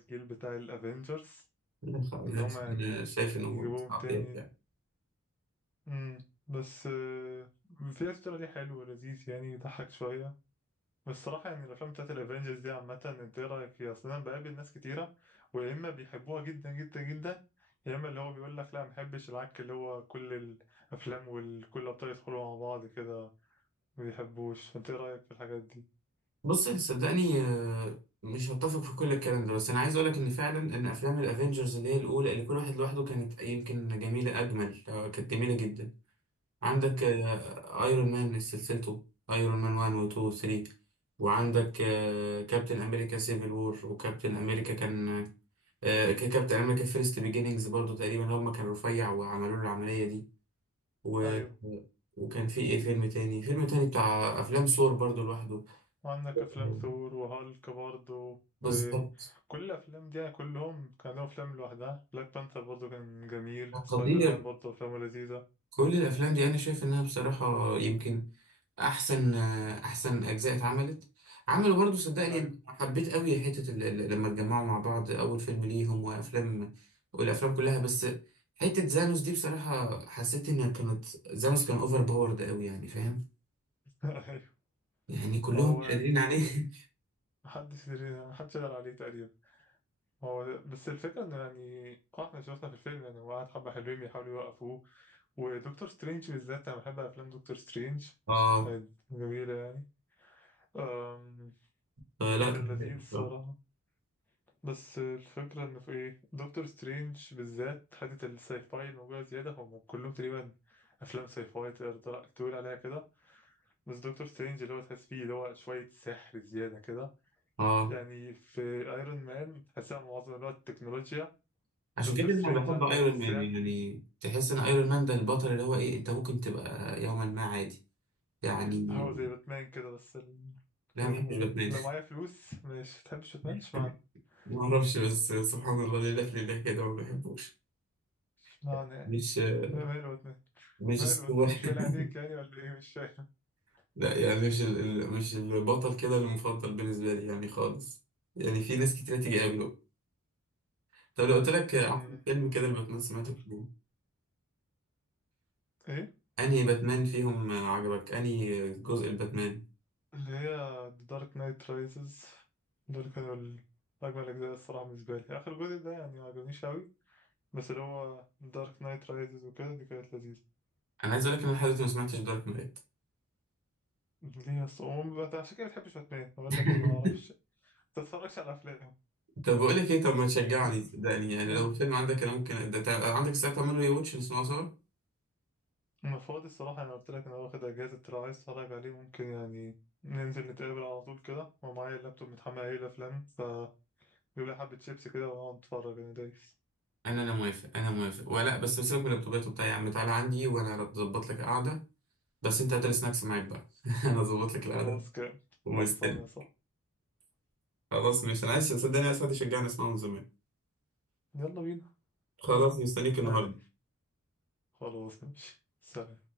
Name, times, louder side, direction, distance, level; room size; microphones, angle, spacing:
voice 1, 0.0-1.4 2.2-3.0 3.4-4.4 5.9-7.5 7.8-10.3 11.1-17.4 17.8-23.3 24.0-25.8 36.9-37.1 51.2-51.5 56.0-58.4 58.6-59.0 59.5-65.4 72.2-72.5 84.0-84.5 85.5-86.7 87.4-89.7 90.2-98.1 98.6-99.8 100.2-101.5 102.4-103.5 104.6-113.6 113.9-117.1 117.9-120.5 120.8-121.3 122.0-123.0 123.3-123.4 128.6-130.6 131.0-133.9 134.3-134.5 138.4-139.2 139.7-143.2 151.7-152.2 153.2-153.4 155.8-156.1 160.1-162.4 162.9-163.6 164.0-167.3 167.5-170.4 174.2-177.3 177.6-178.9 180.6-180.7 181.4-181.7 186.0-189.7 190.0-193.7 194.0-196.5 204.7-205.4 205.8-206.3 211.3-211.9 212.5-212.7 213.2-213.5 214.8-215.6 215.8-216.2, left 3 dB, 10° left, 0.4 m, -41 dB
voice 2, 1.8-4.4 26.4-28.0 28.2-35.9 36.6-39.0 39.3-40.7 41.2-45.3 45.8-50.2 51.0-51.8 52.2-55.8 56.6-56.8 58.6-59.0 63.9-64.3 65.8-68.2 68.8-71.0 71.3-72.5 72.8-76.7 77.1-78.2 78.6-83.2 85.1-86.8 98.3-98.7 102.2-103.3 117.6-117.9 122.0-127.8 128.4-129.2 130.9-131.8 133.4-133.8 134.5-137.5 139.0-139.8 140.8-142.0 144.0-147.9 148.4-149.7 151.2-152.0 152.3-153.6 156.4-159.6 171.0-172.7 176.5-177.2 179.4-184.7 197.0-201.8 202.4-205.0 205.7-206.1 207.9-210.2 212.4-213.5, right 2 dB, 70° right, 1.0 m, -30 dB
3.3 x 2.3 x 2.4 m
head